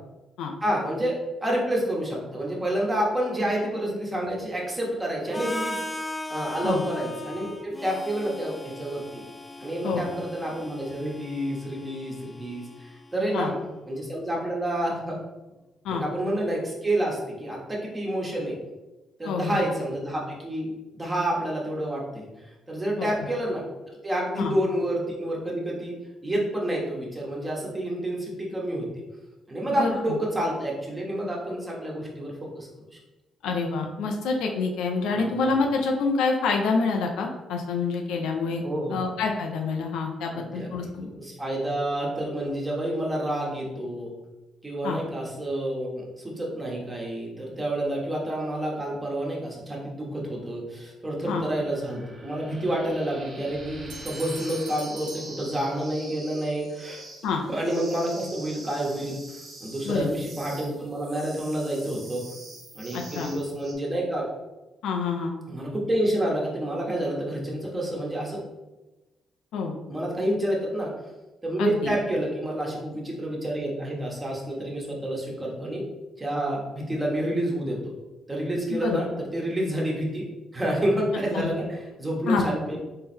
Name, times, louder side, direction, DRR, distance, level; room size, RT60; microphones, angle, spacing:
voice 1, 0.6-5.8 6.3-9.2 9.6-13.5 13.9-15.2 15.9-18.6 19.2-22.3 22.7-26.0 26.2-28.9 29.5-32.7 35.1-35.4 38.6-39.0 40.3-44.1 44.6-57.0 57.5-62.2 62.7-64.3 65.5-68.4 69.9-70.9 71.4-75.9 76.2-77.9 78.3-80.2 80.5-82.8, right 1 dB, 20° right, -3 dB, 1.4 m, -29 dB
Harmonica, 5.3-13.2, left 2 dB, 15° left, 0.3 m, -38 dB
voice 2, 19.2-19.6 23.0-23.3 24.4-24.5 29.7-30.0 33.4-38.6 38.9-41.1 44.8-45.0 51.3-51.4 57.2-57.4 59.8-60.1 62.9-63.3 64.8-65.3 69.5-69.7 71.6-71.9 78.7-79.0 81.3-81.5 82.3-82.4, left 4 dB, 90° left, 2 dB, 0.6 m, -27 dB
sound 1, 51.5-63.7, right 2 dB, 35° right, 1.1 m, -45 dB
Bell, 53.9-56.1, right 3 dB, 80° right, 1.0 m, -43 dB
3.8 x 3.2 x 4.3 m, 1.1 s
cardioid pair, 90°, 0 cm